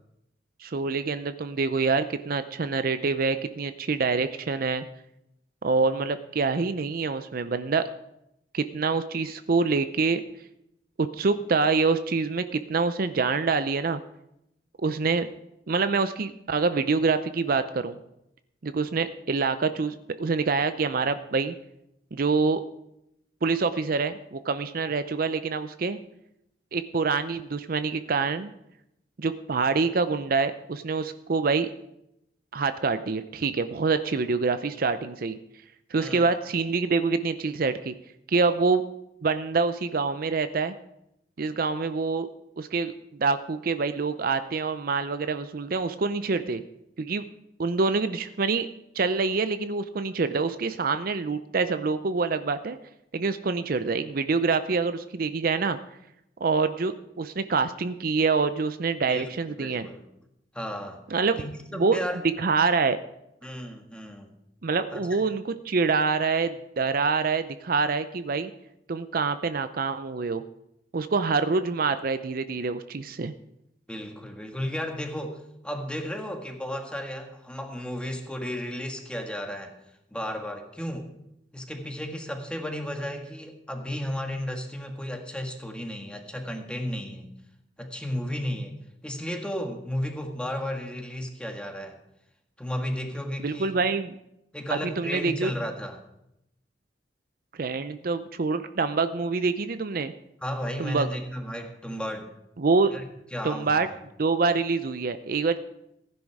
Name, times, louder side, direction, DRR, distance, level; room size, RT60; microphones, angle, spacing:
voice 1, 0.6-4.8 5.6-7.9 8.5-10.2 11.0-14.0 14.8-15.3 15.7-18.0 18.6-21.5 22.1-22.6 23.4-26.0 26.7-28.5 29.2-31.7 32.5-35.4 35.9-37.9 38.3-38.8 39.2-40.8 41.4-42.3 42.6-42.9 43.2-46.6 47.0-47.2 47.6-48.7 48.9-52.8 53.1-55.8 56.4-59.9 61.1-61.4 61.7-62.0 62.4-63.0 64.6-68.5 68.9-70.4 70.9-73.3 93.4-94.2 94.7-95.5 97.6-100.1 100.8-101.1 102.6-102.9 103.4-103.9 104.2-105.6, right 4 dB, 55° right, 11 dB, 0.6 m, -26 dB
voice 2, 59.1-60.0 60.5-61.0 61.4-62.2 63.4-64.3 64.9-65.2 73.9-79.7 80.1-81.1 81.5-87.3 87.8-88.8 89.0-92.0 92.6-93.8 94.5-96.0 100.4-102.3 102.9-103.9, equal, 5° left, 3 dB, 1.7 m, -34 dB
15.5 x 10.5 x 4.8 m, 0.83 s
head